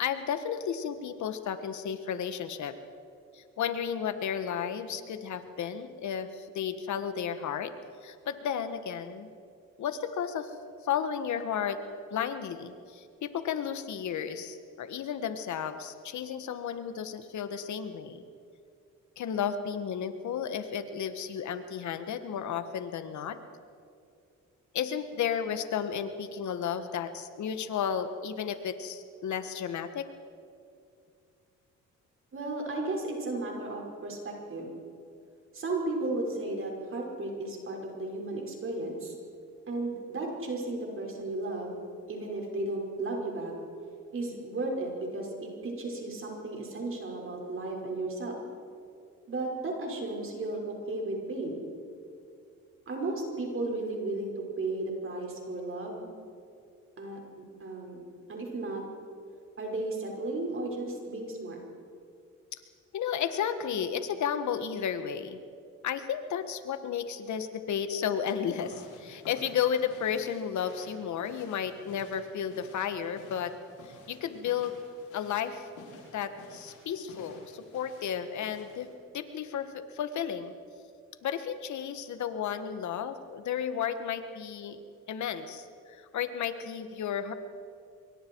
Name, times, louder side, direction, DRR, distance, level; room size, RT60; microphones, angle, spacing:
voice 1, 0.0-2.8 3.3-7.7 8.0-9.3 9.8-10.5 10.8-11.8 12.1-18.2 19.2-23.4 24.7-30.1 62.5-62.6 62.9-65.4 65.8-73.5 74.1-74.8 75.1-75.6 76.1-78.9 79.1-80.5 81.2-84.8 85.1-87.3, left 8 dB, 70° left, 10 dB, 1.6 m, -33 dB
voice 2, 32.3-34.7 35.5-39.1 39.7-41.8 42.1-43.5 44.1-48.4 49.3-51.6 52.9-56.1 57.0-58.0 58.3-58.8 59.6-61.6, right 2 dB, 45° right, -1 dB, 5.6 m, -34 dB
sound 1, 68.2-78.9, left 3 dB, 85° left, 6.7 m, -52 dB
25.5 x 23.0 x 4.7 m, 2.5 s
cardioid pair, 90°, 30 cm